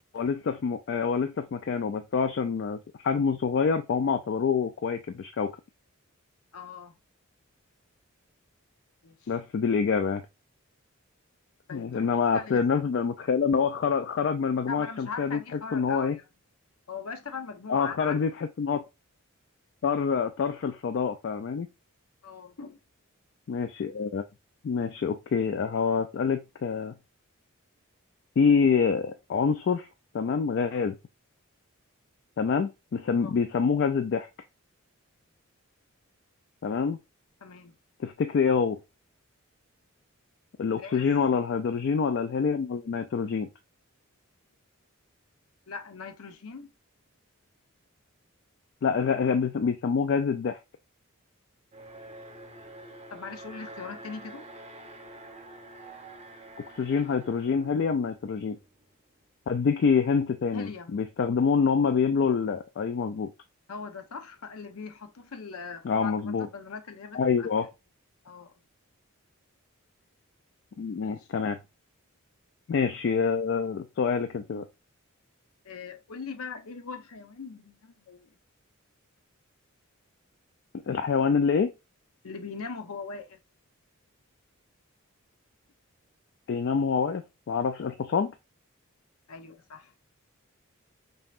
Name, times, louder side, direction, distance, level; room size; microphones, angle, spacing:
voice 1, 0.1-5.5 9.3-10.2 11.7-16.2 17.7-18.8 19.8-21.7 23.5-24.2 24.6-26.9 28.4-29.9 30.1-31.0 32.4-34.3 36.6-37.0 38.0-38.8 40.6-43.5 48.8-50.6 56.8-58.6 59.5-63.3 65.8-66.5 67.1-67.7 70.8-71.6 72.7-74.7 80.9-81.7 86.5-88.3, left 5 dB, 55° left, 0.3 m, -26 dB
voice 2, 6.5-6.9 9.0-9.3 11.7-12.8 14.6-16.2 16.9-18.2 22.2-22.8 33.2-33.4 37.4-37.8 40.8-41.1 45.7-46.7 53.1-54.4 60.5-61.0 63.7-67.5 68.2-68.5 71.0-71.3 75.6-78.4 82.2-83.4 89.3-89.9, left 5 dB, 85° left, 0.7 m, -40 dB
Alarm, 51.7-58.8, right 1 dB, 30° right, 0.6 m, -47 dB
5.4 x 2.8 x 2.4 m
head